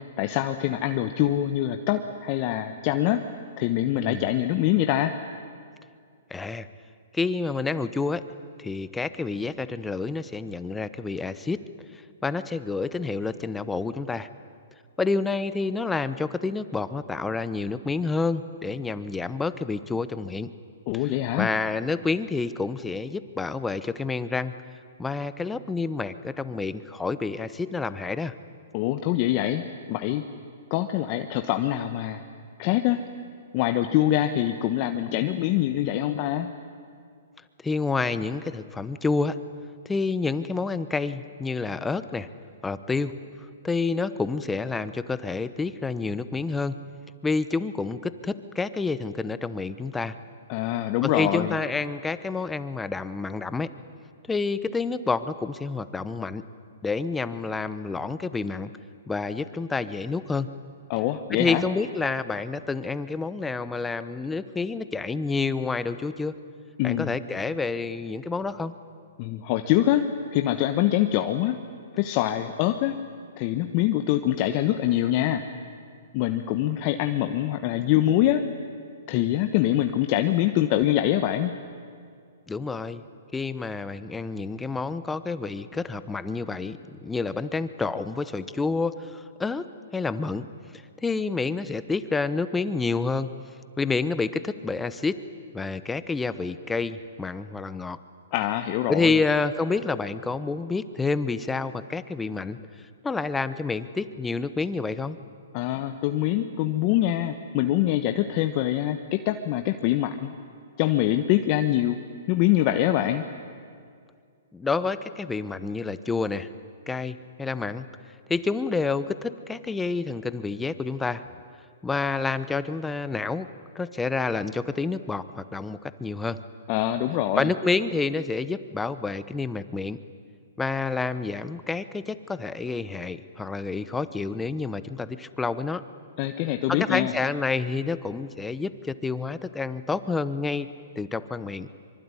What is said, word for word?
Tại sao khi mà ăn đồ chua như là cốc hay là chanh á, thì miệng mình lại Ừm. chảy nhiều nước miếng vậy ta? À, khi mà mình ăn đồ chua ấy, thì các cái vị giác ở trên lưỡi nó sẽ nhận ra cái vị axit và nó sẽ gửi tín hiệu lên trên não bộ của chúng ta. Và điều này thì nó làm cho cái tí nước bọt nó tạo ra nhiều nước miếng hơn để nhằm giảm bớt cái vị chua ở trong miệng. Ủa vậy hả? Và nước miếng thì cũng sẽ giúp bảo vệ cho cái men răng và cái lớp niêm mạc ở trong miệng khỏi bị axit nó làm hại đó. Ủa thú vị vậy? Vậy có cái loại thực phẩm nào mà khác á, ngoài đồ chua ra thì cũng làm mình chảy nước miếng nhiều như vậy hông ta? Thì ngoài những cái thực phẩm chua á, thì những cái món ăn cay như là ớt nè, hoặc là tiêu, thì nó cũng sẽ làm cho cơ thể tiết ra nhiều nước miếng hơn, vì chúng cũng kích thích các cái dây thần kinh ở trong miệng chúng ta. À, đúng Và khi chúng rồi. ta ăn các cái món ăn mà đậm mặn đậm ấy, thì cái tiếng nước bọt nó cũng sẽ hoạt động mạnh để nhằm làm loãng cái vị mặn và giúp chúng ta dễ nuốt hơn. Ủa, Vậy vậy thì hả? không biết là bạn đã từng ăn cái món nào mà làm nước miếng nó chảy nhiều ngoài đồ chua chưa? Bạn có Ừm, thể kể về những cái món đó không? ừm, hồi trước á, khi mà tôi ăn bánh tráng trộn á, với xoài, ớt á, thì nước miếng của tôi cũng chảy ra rất là nhiều nha. Mình cũng hay ăn mận hoặc là dưa muối á, thì á, cái miệng mình cũng chảy nước miếng tương tự như vậy á bạn. Đúng rồi, khi mà bạn ăn những cái món có cái vị kết hợp mạnh như vậy, như là bánh tráng trộn với xoài chua, ớt hay là mận, thì miệng nó sẽ tiết ra nước miếng nhiều hơn, vì miệng nó bị kích thích bởi axit và các cái gia vị cay, mặn hoặc là ngọt. À, hiểu Vậy thì, rồi. à, không biết là bạn có muốn biết thêm vì sao mà các cái vị mạnh nó lại làm cho miệng tiết nhiều nước miếng như vậy không? À, tôi miến tôi muốn nha, mình muốn nghe giải thích thêm về, a, cái cách mà các vị mặn trong miệng tiết ra nhiều nước miếng như vậy á bạn. Đối với các cái vị mạnh như là chua nè, cay hay là mặn, thì chúng đều kích thích các cái dây thần kinh vị giác của chúng ta và làm cho chúng ta não nó sẽ ra lệnh cho cái tuyến nước bọt hoạt động một cách nhiều hơn. Ờ, đúng Và rồi. nước miếng thì nó sẽ giúp bảo vệ cái niêm mạc miệng và làm giảm các cái chất có thể gây hại hoặc là gây khó chịu nếu như mà chúng ta tiếp xúc lâu với nó. Ê, cái này tôi Và biết cái phản nha. xạ này thì nó cũng sẽ giúp cho tiêu hóa thức ăn tốt hơn ngay từ trong khoang miệng.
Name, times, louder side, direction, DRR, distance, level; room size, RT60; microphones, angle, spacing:
voice 1, 0.0-3.2 3.6-5.1 20.9-21.5 28.7-30.2 30.7-32.2 32.6-33.0 33.5-36.5 50.5-51.5 60.9-61.6 66.8-67.1 69.2-70.0 70.3-71.6 71.9-72.9 73.4-75.4 76.1-78.4 79.1-81.6 98.3-99.2 105.5-110.3 110.8-112.0 112.3-113.2 126.7-127.5 136.2-137.1, left 13 dB, 35° left, 6 dB, 1.1 m, -24 dB
voice 2, 6.3-6.7 7.1-8.2 8.6-11.6 11.9-14.3 15.0-20.5 21.4-24.5 25.0-28.3 37.6-39.4 39.8-42.3 42.6-43.1 43.6-46.8 47.2-50.1 51.0-53.7 54.3-56.4 56.8-58.7 59.1-60.5 61.3-66.3 66.8-68.7 79.1-79.3 82.5-83.0 83.3-89.6 89.9-90.5 90.7-93.3 93.8-95.2 95.5-98.0 98.9-102.6 103.0-105.2 114.5-116.5 116.9-117.9 118.3-121.2 121.8-123.5 123.7-126.4 127.4-130.0 130.6-135.8 136.7-140.7 141.0-141.7, left 4 dB, 10° left, 12 dB, 1.0 m, -28 dB
24.5 x 24.5 x 9.8 m, 2.2 s
hypercardioid pair, 145°, 0 cm